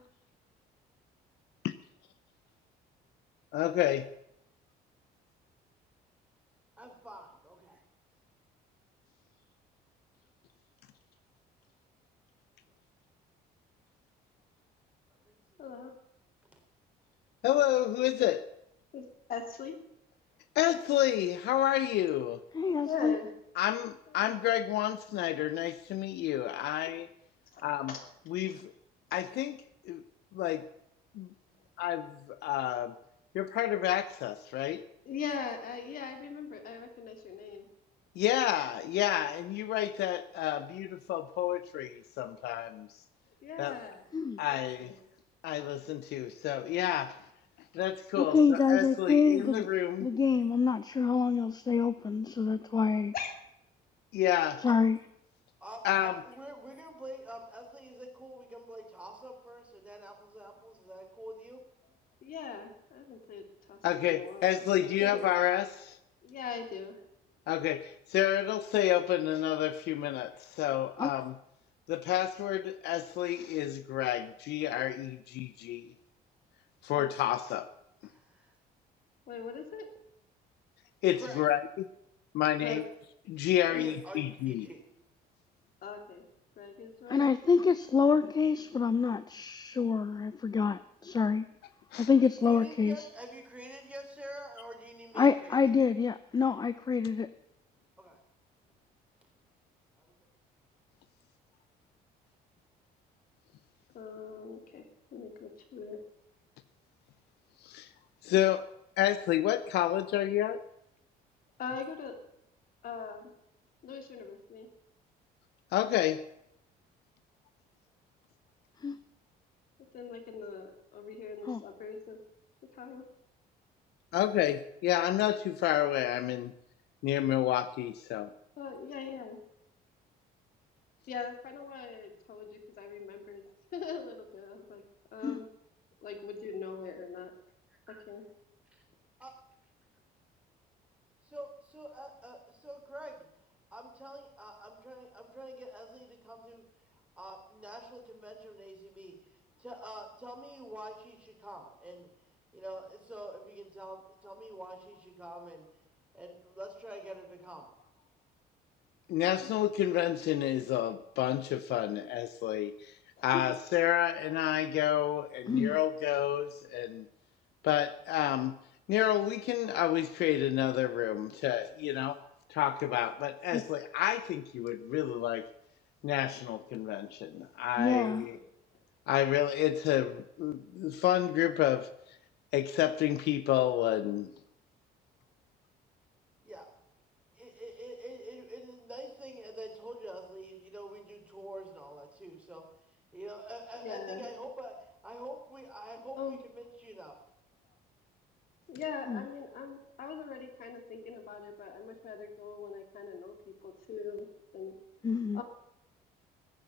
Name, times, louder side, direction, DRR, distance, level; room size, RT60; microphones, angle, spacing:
voice 1, 3.5-4.1 17.4-18.4 20.6-22.4 23.6-27.1 27.6-27.9 28.3-28.7 29.1-29.6 29.9-30.0 30.3-30.6 31.1-31.3 31.8-32.9 33.3-34.8 38.2-42.9 43.6-43.8 44.4-44.9 45.4-47.2 47.7-50.1 54.1-54.6 55.8-56.2 63.8-66.0 67.5-71.3 71.9-75.8 76.8-77.7 81.0-81.6 82.3-82.8 83.3-84.7 91.9-92.1 107.6-107.9 108.2-108.7 109.0-110.6 115.7-116.2 124.1-126.5 127.0-128.3 159.1-162.9 163.2-167.1 167.6-168.5 168.9-172.2 172.5-175.5 176.0-178.3 179.1-181.9 182.5-184.3, left 13 dB, 75° left, 13 dB, 0.7 m, -30 dB
voice 2, 6.8-7.8 15.2-15.6 16.5-16.6 31.5-31.6 54.6-54.8 55.6-61.6 78.0-78.5 81.2-81.4 82.6-82.8 83.6-84.8 92.1-95.7 98.0-98.2 100.0-100.1 137.9-138.0 139.2-139.3 141.2-143.3 143.7-146.6 147.2-149.2 149.6-152.1 152.5-155.7 156.1-157.7 186.4-186.7 187.3-192.6 193.1-197.2, right 1 dB, 5° right, 3 dB, 3.6 m, -46 dB
voice 3, 15.6-15.9 18.9-19.0 19.3-19.8 22.8-23.3 24.1-24.3 27.5-28.0 28.4-28.6 29.1-29.2 35.0-37.7 43.4-44.0 44.5-45.0 53.1-53.3 62.2-63.8 64.1-65.2 66.2-67.0 76.9-77.1 79.3-79.9 82.6-82.8 83.6-83.8 85.8-86.2 86.6-87.3 87.6-87.7 103.9-104.8 105.1-106.0 111.6-112.2 112.8-113.3 113.8-114.7 119.9-122.2 122.7-123.0 128.6-129.4 131.1-134.8 135.1-135.5 136.0-137.3 138.1-138.3 163.2-163.4 177.9-178.0 193.8-194.2 196.2-196.4 198.7-203.3 203.6-204.3 204.5-204.7 205.3-205.4, left 6 dB, 60° left, 5 dB, 2.8 m, -41 dB
voice 4, 22.5-23.1 44.1-44.4 48.2-49.7 50.0-53.1 54.6-55.0 71.0-71.1 87.1-91.5 92.0-93.0 95.2-97.3 118.8-119.0 121.5-121.6 135.2-135.4 165.5-165.8 173.5-173.6 177.8-178.3 199.1-199.2 205.0-205.4, left 5 dB, 25° left, 14 dB, 0.5 m, -27 dB
15.5 x 9.1 x 6.9 m, 0.77 s
cardioid pair, 110°, 17 cm